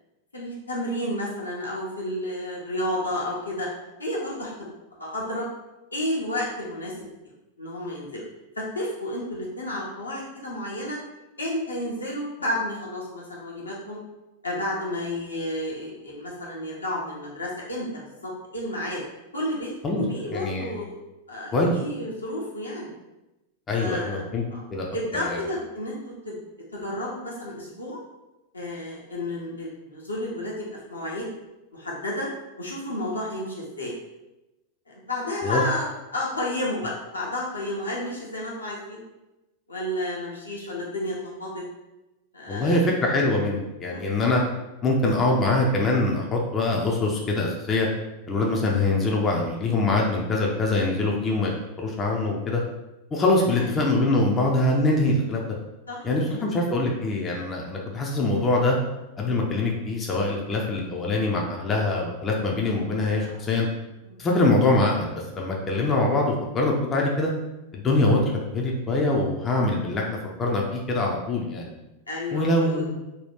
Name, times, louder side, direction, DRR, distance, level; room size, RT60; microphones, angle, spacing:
voice 1, 0.3-3.7 4.0-4.7 5.0-5.5 5.9-6.9 7.6-8.2 8.6-11.0 11.4-14.0 14.4-19.0 19.3-19.7 20.0-20.9 21.3-22.9 23.7-24.2 24.5-24.6 24.9-26.4 26.7-28.0 28.5-31.3 31.7-32.3 32.6-33.9 34.9-35.8 36.1-39.0 39.7-41.6 42.3-42.8 43.9-44.1 53.4-53.7 55.9-56.3 63.2-63.4 64.0-64.2 72.1-72.8, left 1 dB, 80° left, -5 dB, 0.9 m, -31 dB
voice 2, 20.3-20.7 21.5-21.7 23.7-24.4 24.7-25.0 25.3-25.4 35.4-35.6 42.5-44.4 44.8-47.9 48.3-51.5 51.8-52.6 53.1-55.5 56.0-58.7 59.2-63.7 64.2-67.3 67.7-68.2 68.5-71.7 72.3-73.0, left 2 dB, 20° left, -1 dB, 0.5 m, -23 dB
2.8 x 2.3 x 3.5 m, 0.98 s
figure-of-eight pair, 90°, 0 cm